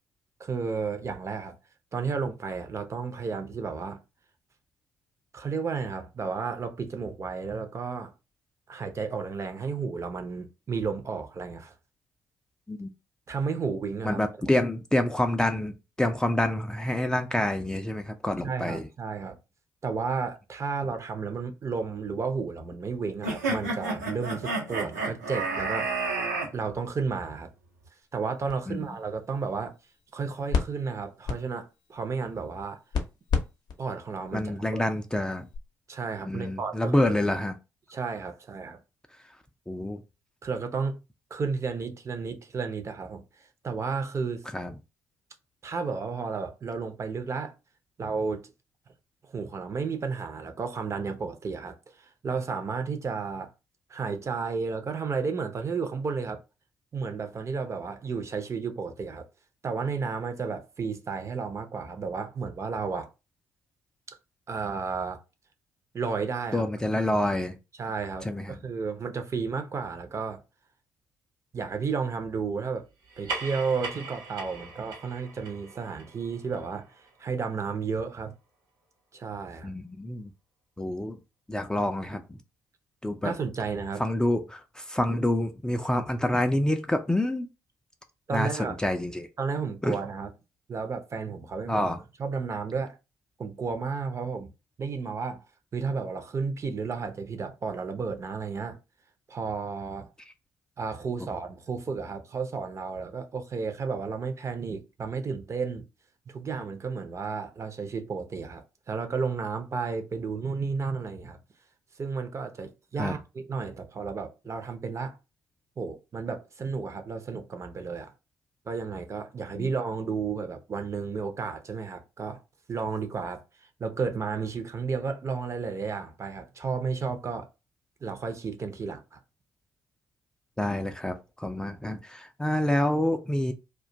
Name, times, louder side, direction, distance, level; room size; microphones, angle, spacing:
voice 1, 0.4-1.6 1.9-4.0 5.3-8.1 8.7-11.7 13.3-14.2 18.4-19.4 19.8-25.9 26.5-27.5 28.1-29.7 30.1-32.8 33.8-34.8 35.9-36.9 37.9-38.8 40.4-41.0 41.3-44.5 45.6-47.5 48.0-48.5 49.2-53.5 53.9-56.4 56.9-59.3 59.6-63.1 64.5-65.2 65.9-66.7 67.8-70.4 71.5-72.9 73.2-78.3 79.1-79.7 83.2-84.0 88.3-88.8 89.4-90.3 90.7-91.9 92.2-93.0 93.4-94.5 94.8-95.4 95.7-98.8 99.3-100.1 100.8-105.8 106.3-111.4 112.0-115.2 115.8-118.1 118.7-122.4 122.7-123.4 123.8-127.5 128.0-129.2, right 5 dB, 35° right, 0.6 m, -32 dB
voice 2, 14.0-18.9 28.7-28.8 34.3-35.5 36.3-37.6 39.7-40.0 44.5-44.7 66.5-67.6 68.2-68.6 79.6-80.3 80.8-81.2 81.5-82.2 83.0-83.3 84.0-87.5 88.3-88.5 88.8-89.3 89.8-90.0 91.7-92.0 113.0-113.2 119.5-119.7 130.6-133.5, left 1 dB, 10° left, 0.4 m, -27 dB
sound 1, 23.2-26.5, right 3 dB, 90° right, 0.7 m, -30 dB
sound 2, 28.0-35.6, left 6 dB, 55° left, 0.6 m, -36 dB
sound 3, 73.0-77.9, right 3 dB, 65° right, 1.1 m, -40 dB
2.4 x 2.2 x 3.7 m
figure-of-eight pair, 45°, 8 cm